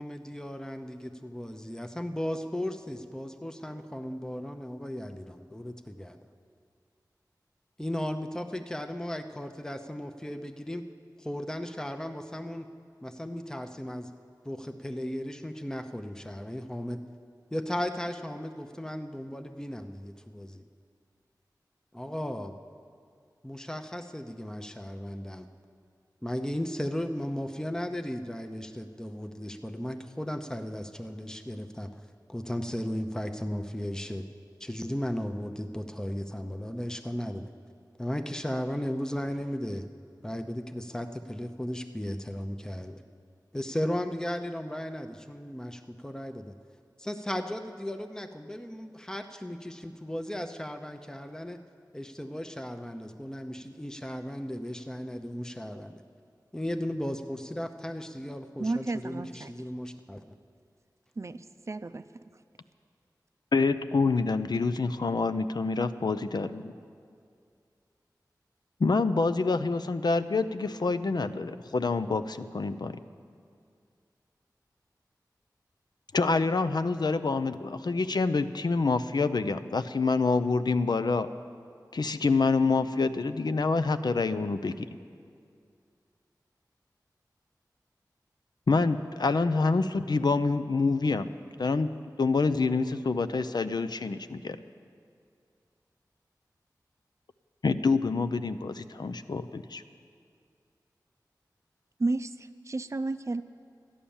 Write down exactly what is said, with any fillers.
مدیارن دیگه تو بازی اصلا بازپرس نیست. بازپرس همین خانم بارانه. آقای علیرام دورت بگردم. این آرمیتا فکر کرده ما اگه کارت دست مافیایی بگیریم خوردن شهروند واسمون مثلا میترسیم از رخ پلیرشون که نخوریم شهروند. این حامد یا تای تایش حامد گفته من دنبال وینم دیگه تو بازی. آقا مشخصه دیگه من شهروندم. مگه این سرو مافیا ندارید رای بهش آوردیدش بالا؟ من که خودم سر دست چالش گرفتم گفتم سرو این فکت مافیاییشه، چجوری من آوردید با تارگتم بالا؟ حالا اشکال نداره. به من که شهروند امروز رای نمیده، رای بده که به سطح پلی خودش بی احترامی کرده. به سرو هم دیگه علیرام رای نده چون مشکوکا رای داده. مثلا سجاد دیالوگ نکن. ببین هر چی میکشیم تو بازی از شهروند کردن اشتباه شهروند است. بلند میشید این شهرونده بهش رای نده اون شهرونده. این یه دونه بازپرسی رفت تنش دیگه. حالا خوشحال شده میکشید زیر مشت. مرسی. سرو بفرمایید. بهت قول میدم دیروز این خام آرمیتا میرفت بازی در من بازی وقتی واسم در بیاد دیگه فایده نداره خودمو باکس میکنین با این. چون علیرام هنوز داره با حامد. آخه یه چی هم به تیم مافیا بگم، وقتی منو آوردیم بالا کسی که منو مافیا داره دیگه نباید حق رأی اونو بگیری. من الان هنوز تو دیبا مووی ام دارم دنبال زیرنویس صحبت‌های سجاد و چینش میگردم. دو به ما بدیم بازی تمامش با بدش. مرسی. شش تا مایکل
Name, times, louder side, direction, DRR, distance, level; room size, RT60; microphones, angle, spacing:
voice 1, 0.0-6.2 7.8-10.8 11.2-12.7 13.0-14.1 14.4-17.0 17.5-20.6 21.9-22.5 23.4-25.5 26.2-31.9 32.3-34.3 34.6-37.5 38.0-39.8 40.2-43.0 43.5-46.5 47.0-51.6 51.9-56.0 56.5-60.2, equal, 10° left, 6 dB, 0.7 m, -35 dB
voice 2, 58.6-59.5 61.2-62.0 102.0-103.4, right 3 dB, 40° right, 11 dB, 0.5 m, -32 dB
voice 3, 63.5-66.7 68.8-73.0 76.1-81.3 81.9-84.9 88.7-91.3 91.6-91.9 92.2-94.6 97.6-99.8, left 4 dB, 70° left, 11 dB, 0.5 m, -27 dB
13.0 x 10.0 x 7.1 m, 2.3 s
cardioid pair, 40°, 7 cm